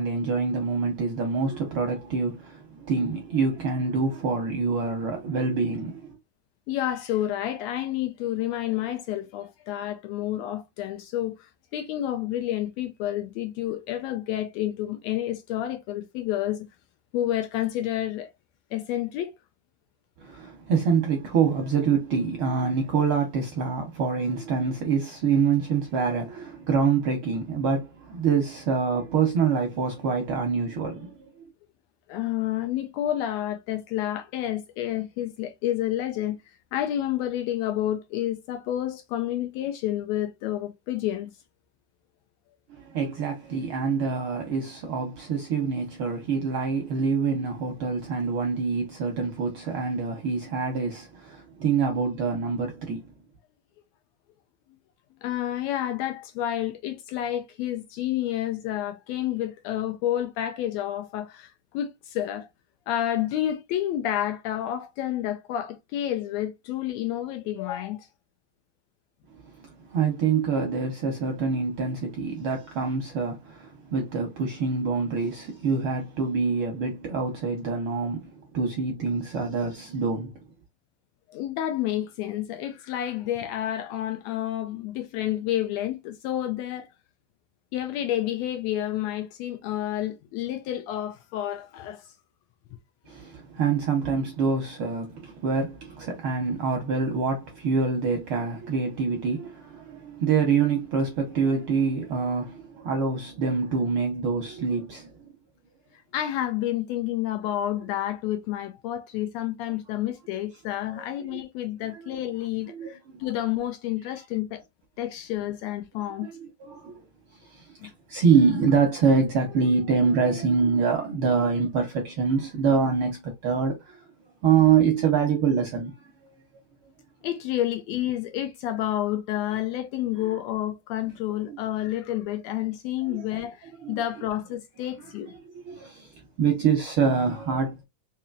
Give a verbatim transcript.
Enjoying the moment is the most productive thing you can do for your well being. Yeah, so right. I need to remind myself of that more often. So, speaking of brilliant people, did you ever get into any historical figures who were considered eccentric? Eccentric, oh, absolutely. Uh, Nikola Tesla, for instance, his inventions were uh, groundbreaking, but this uh, personal life was quite unusual. Uh, Nikola Tesla is a, his, is a legend. I remember reading about his supposed communication with uh, pigeons. Exactly, and uh, his obsessive nature. He li- live in hotels and only eat certain foods, and uh, he's had his thing about the number three. Uh, yeah, that's wild. It's like his genius uh, came with a whole package of uh, Quixer. Uh, do you think that uh, often the co- case with truly innovative minds? I think uh, there's a certain intensity that comes uh, with uh, pushing boundaries. You had to be a bit outside the norm to see things others don't. That makes sense. It's like they are on a different wavelength, so their everyday behavior might seem a little off for us. And sometimes those uh, quirks and are well what fuel their ca- creativity. Their unique perspectivity uh, allows them to make those leaps. I have been thinking about that with my pottery. Sometimes the mistakes uh, I make with the clay lead to the most interesting te- textures and forms. See, that's uh, exactly it, embracing uh, the imperfections, the unexpected. Uh, it's a valuable lesson. It really is. It's about uh, letting go of control a little bit and seeing where the process takes you. Which is uh, hard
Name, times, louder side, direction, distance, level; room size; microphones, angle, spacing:
voice 1, 0.0-6.2 20.2-31.5 42.7-53.1 69.4-80.4 93.1-105.3 110.9-111.4 111.9-112.0 112.7-112.9 116.2-117.0 117.3-124.1 124.4-126.1 130.3-130.4 131.5-131.6 133.0-133.2 133.8-134.0 135.6-137.8, right 5 dB, 70° right, 1.3 m, -26 dB
voice 2, 6.7-16.7 17.1-18.3 18.7-19.3 32.1-41.3 55.2-62.5 62.9-68.1 81.3-86.9 87.7-92.1 106.1-114.6 115.0-116.3 117.8-117.9 127.2-135.3, left 12 dB, 80° left, 1.6 m, -29 dB
4.8 x 2.9 x 2.3 m
omnidirectional pair, 3.4 m